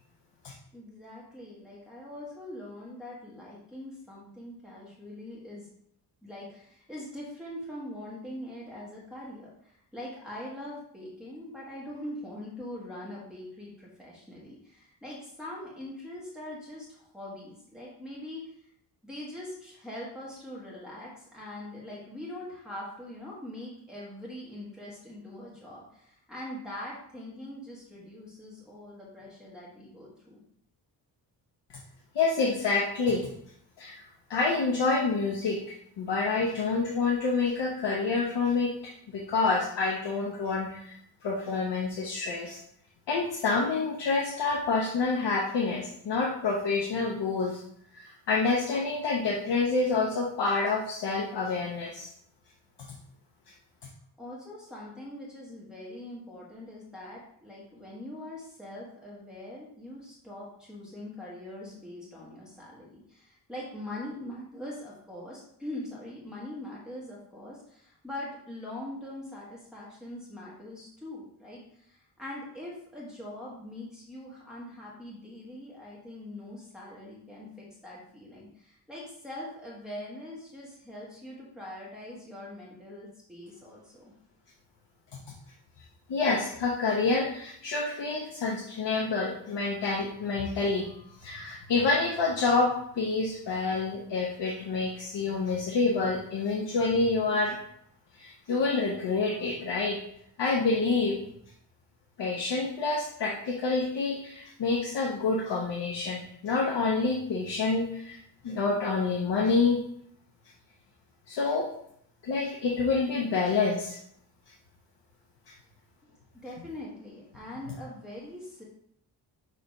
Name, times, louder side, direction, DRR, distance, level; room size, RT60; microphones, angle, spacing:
voice 1, 0.7-5.7 6.2-18.7 19.0-30.4 54.2-84.1 116.4-118.6, left 1 dB, ahead, -7 dB, 1.6 m, -42 dB
voice 2, 32.1-33.3 33.8-34.0 34.3-35.6 36.0-38.7 39.1-40.9 41.2-42.6 43.1-47.6 47.9-52.1 86.1-90.9 91.2-97.6 98.1-100.0 100.4-101.2 102.2-108.2 108.4-109.8 111.3-111.7 112.2-114.0, left 4 dB, 75° left, -2 dB, 1.1 m, -27 dB
6.9 x 3.4 x 5.3 m, 0.69 s
wide cardioid pair, 175°, 42 cm